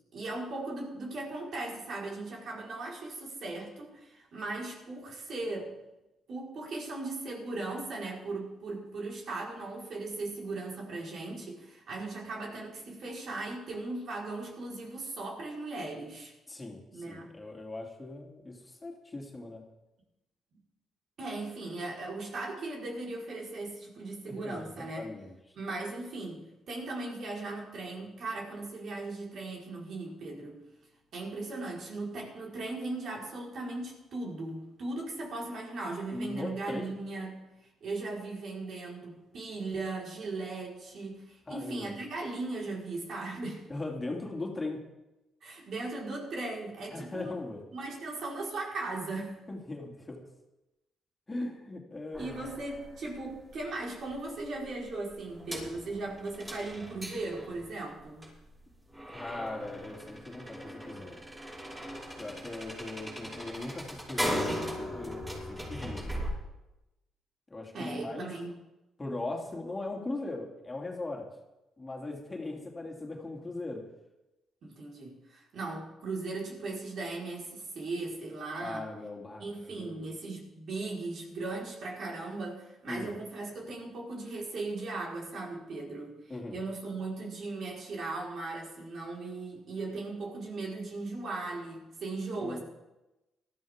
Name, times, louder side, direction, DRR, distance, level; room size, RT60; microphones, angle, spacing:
voice 1, 0.1-5.7 6.3-16.3 16.9-17.3 21.2-25.0 25.5-30.6 31.1-37.5 37.8-43.7 45.4-47.3 47.7-49.5 52.1-58.3 60.9-61.0 67.7-68.6 74.6-78.9 79.4-86.2 86.5-92.6, right 2 dB, 60° right, -2 dB, 4.6 m, -38 dB
voice 2, 16.5-19.6 24.3-25.3 36.1-36.9 41.5-41.9 43.7-44.8 46.9-47.6 49.5-50.2 51.3-52.4 59.1-61.2 62.2-65.2 65.5-66.3 67.5-68.3 69.0-71.2 71.8-73.8 78.6-79.4 79.8-80.1 82.9-83.1 86.3-86.6 92.4-92.6, left 2 dB, 20° left, 0 dB, 2.8 m, -39 dB
sound 1, 52.1-66.3, equal, 15° right, 6.3 m, -39 dB
19.0 x 13.5 x 3.7 m, 0.99 s
cardioid pair, 90°, 0 cm